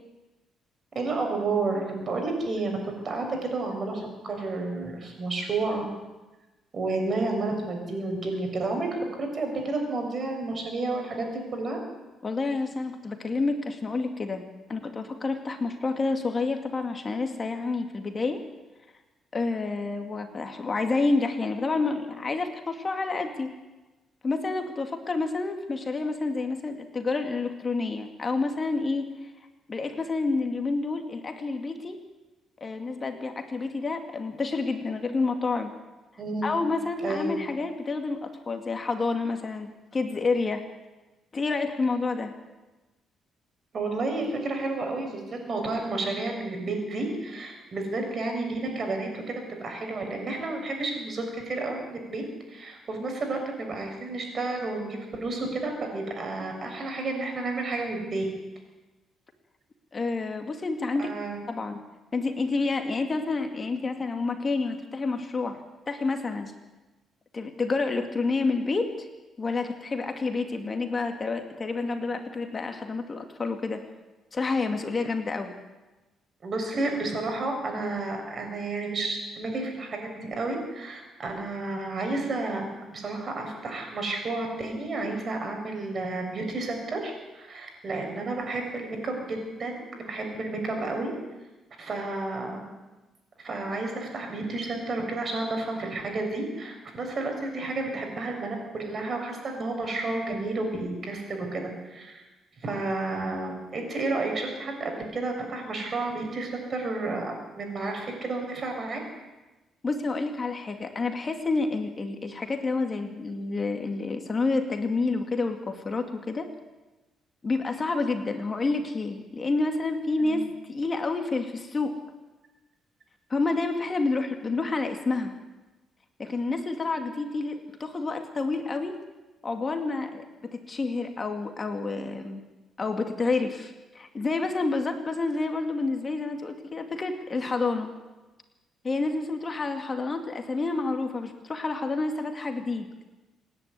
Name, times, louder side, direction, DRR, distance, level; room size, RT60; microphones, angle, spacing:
voice 1, 0.9-5.8 6.7-11.8 36.2-36.5 37.0-37.4 43.7-52.2 52.5-58.2 61.0-61.5 76.4-82.6 82.9-91.1 91.8-92.7 93.4-102.2 102.6-109.0 120.2-120.4, right 2 dB, 45° right, 3 dB, 6.6 m, -31 dB
voice 2, 12.2-14.4 14.7-18.4 19.3-23.5 24.2-29.1 29.7-32.0 32.6-35.7 36.4-40.6 41.3-42.3 59.9-61.1 61.5-61.8 62.1-66.5 67.3-69.1 69.4-73.8 74.3-75.5 109.8-116.5 117.4-120.4 120.7-122.0 123.3-125.3 126.2-129.0 129.4-132.4 132.8-137.9 138.8-142.9, left 3 dB, 35° left, 5 dB, 2.2 m, -29 dB
26.0 x 10.5 x 9.7 m, 1.1 s
cardioid pair, 90°, 0 cm